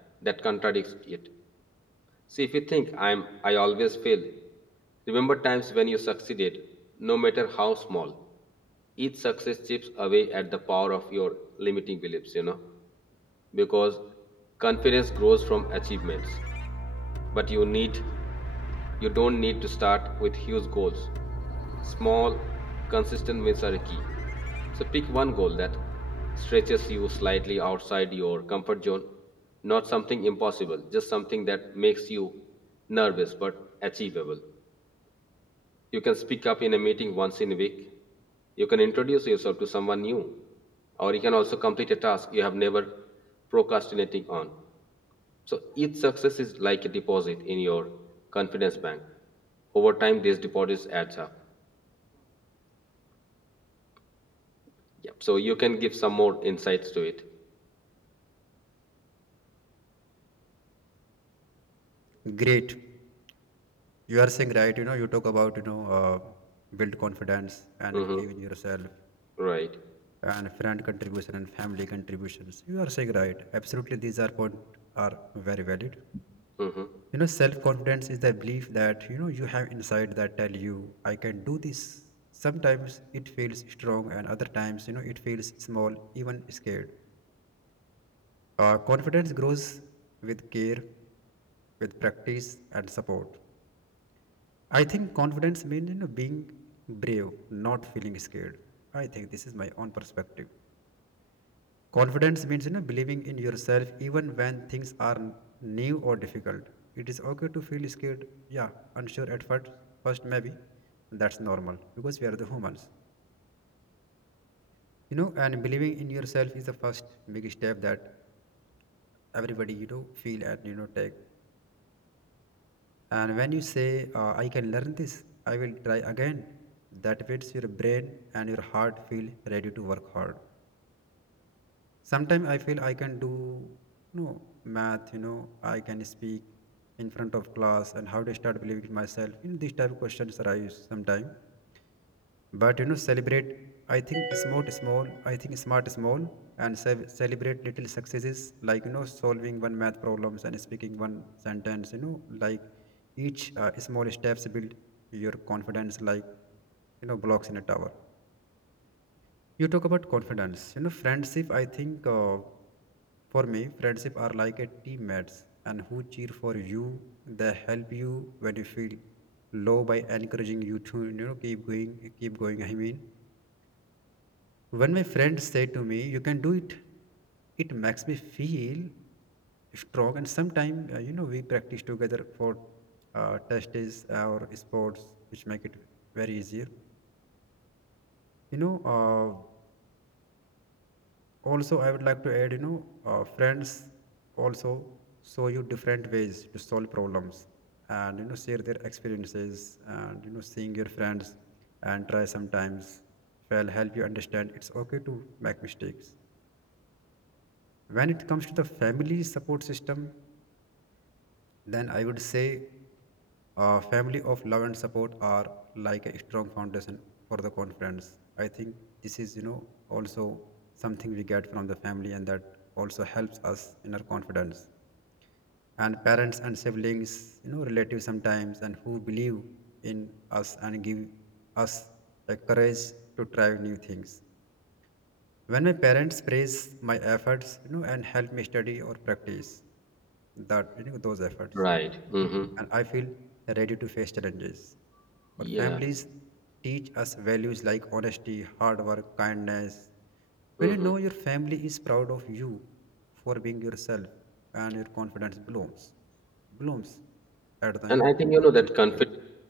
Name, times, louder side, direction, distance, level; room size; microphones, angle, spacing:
voice 1, 0.2-1.2 2.3-4.3 5.1-6.6 7.0-8.1 9.0-12.6 13.5-14.0 14.6-16.4 17.3-18.0 19.0-21.1 21.8-22.4 22.9-24.0 24.8-25.8 26.4-29.1 29.6-32.3 32.9-34.4 35.9-37.7 38.6-40.3 41.0-43.0 43.5-44.5 45.5-47.9 48.3-49.0 49.7-51.3 55.0-57.2 67.9-68.3 69.4-69.7 76.6-76.9 241.5-242.5 245.4-245.8 250.6-250.9 257.9-259.0, right 2 dB, 5° left, 1.1 m, -26 dB
sound 1, 14.7-27.5, right 1 dB, 55° left, 2.8 m, -34 dB
voice 2, 62.2-62.6 64.1-66.3 66.7-68.9 70.2-74.6 75.0-75.9 77.1-82.0 82.4-86.9 88.6-89.8 90.2-90.8 91.8-93.3 94.7-96.5 96.9-98.5 98.9-100.1 100.4-100.5 101.9-105.3 105.6-106.6 107.0-109.6 110.0-110.5 111.1-112.8 115.1-117.0 117.3-118.0 119.3-121.1 123.1-125.2 125.5-126.5 126.9-130.4 132.1-133.7 134.1-134.4 134.6-136.4 137.0-141.3 142.5-143.4 143.9-146.3 146.6-152.6 153.2-154.7 155.1-156.2 157.0-157.9 159.6-162.5 163.3-165.3 165.6-169.0 169.5-173.0 174.7-176.8 177.6-178.9 179.7-182.6 183.1-185.0 185.3-185.6 186.1-186.7 188.5-189.4 191.4-193.8 194.4-194.8 195.3-197.3 197.9-198.8 199.0-201.3 201.8-202.9 203.5-205.9 207.9-210.1 211.7-212.6 213.6-217.0 217.3-218.1 218.4-218.7 219.0-219.6 219.9-220.4 220.8-222.4 222.8-224.6 225.8-229.4 229.8-231.1 231.6-231.8 232.3-232.9 233.2-234.1 235.5-239.6 240.4-241.5 242.6-243.1 243.5-244.6 245.4-246.0 246.6-249.8 250.6-252.6 253.3-254.1 254.5-255.7 256.5-256.9 257.6-258.1, right 4 dB, 80° right, 0.8 m, -29 dB
sound 2, 144.1-145.8, right 4 dB, 35° right, 1.5 m, -36 dB
28.0 x 20.5 x 8.7 m
head